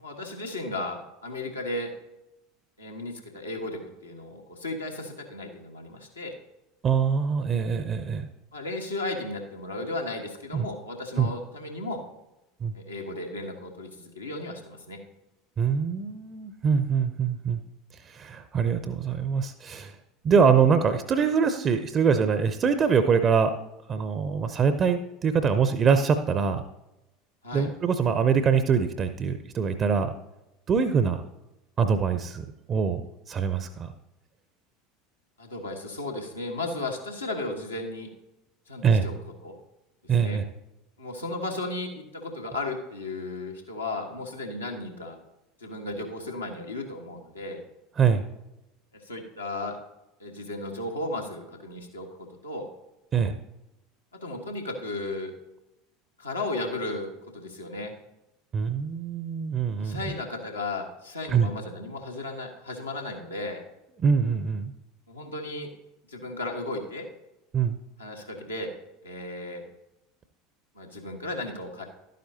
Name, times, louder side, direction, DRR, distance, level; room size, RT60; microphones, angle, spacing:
voice 1, 0.0-1.9 2.8-6.3 8.5-12.0 12.7-15.0 27.4-27.7 35.4-38.1 38.7-39.1 39.4-39.5 40.0-40.4 41.0-45.2 45.6-47.6 49.0-49.8 50.2-52.7 54.2-55.3 56.2-57.9 59.8-63.6 65.1-65.7 66.1-67.1 68.0-68.7 69.0-69.6 70.7-71.8, left 2 dB, 85° left, 1 dB, 1.4 m, -35 dB
voice 2, 6.8-8.3 10.5-10.7 11.2-11.3 12.6-12.7 15.6-17.6 18.0-19.9 20.2-23.5 23.9-26.6 27.5-30.1 30.7-31.2 31.8-33.0 33.3-33.9 38.8-39.1 40.1-40.4 48.0-48.2 53.1-53.4 58.5-60.1 61.3-61.5 64.0-64.7 67.5-67.8, right 6 dB, 35° right, 10 dB, 0.6 m, -24 dB
11.5 x 9.2 x 2.8 m, 0.94 s
figure-of-eight pair, 75°, 0 cm